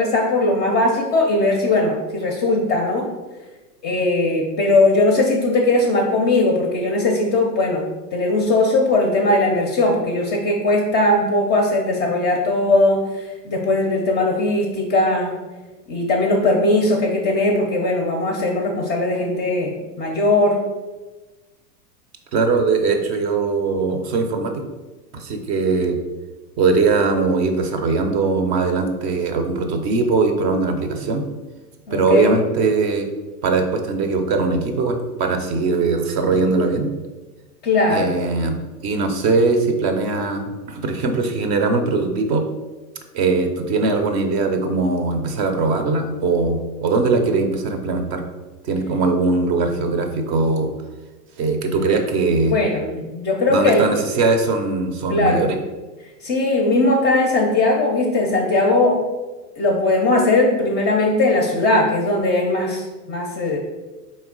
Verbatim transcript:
Empezar por lo más básico y ver si, bueno, si resulta, ¿no? Eh, pero yo no sé si tú te quieres sumar conmigo, porque yo necesito, bueno, tener un socio por el tema de la inversión, porque yo sé que cuesta un poco hacer, desarrollar todo, después del tema logística y también los permisos que hay que tener, porque, bueno, vamos a hacernos responsables de gente mayor. Claro, de hecho yo soy informático, así que podríamos ir desarrollando más adelante algún prototipo y probando la aplicación, pero okay. Obviamente para después tendría que buscar un equipo igual para seguir desarrollándolo bien. Claro. Eh, y no sé si planea, por ejemplo, si generamos el prototipo, eh, ¿tú tienes alguna idea de cómo empezar a probarla o, o dónde la querés empezar a implementar? ¿Tienes como algún lugar geográfico Eh, que tú creas que, bueno, yo creo donde que las necesidades son, son claro. mayores? Sí, mismo acá en Santiago, viste, en Santiago lo podemos hacer primeramente en la ciudad, que es donde hay más, más eh,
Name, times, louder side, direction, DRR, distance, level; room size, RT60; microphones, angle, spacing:
voice 1, 0.0-3.1 3.8-7.9 8.1-13.0 13.4-15.3 15.9-20.6 31.9-32.4 37.6-38.1 52.5-53.8 55.1-55.4 56.2-59.0 59.6-63.6, left 2 dB, 20° left, 1 dB, 0.5 m, -19 dB
voice 2, 22.3-24.6 25.1-26.0 26.6-31.2 31.9-33.1 33.4-36.9 37.9-42.5 43.1-48.2 48.6-50.7 51.4-52.6 53.5-55.6, right 3 dB, 40° right, 6 dB, 0.5 m, -20 dB
4.3 x 3.1 x 3.7 m, 1.2 s
hypercardioid pair, 105°, 49 cm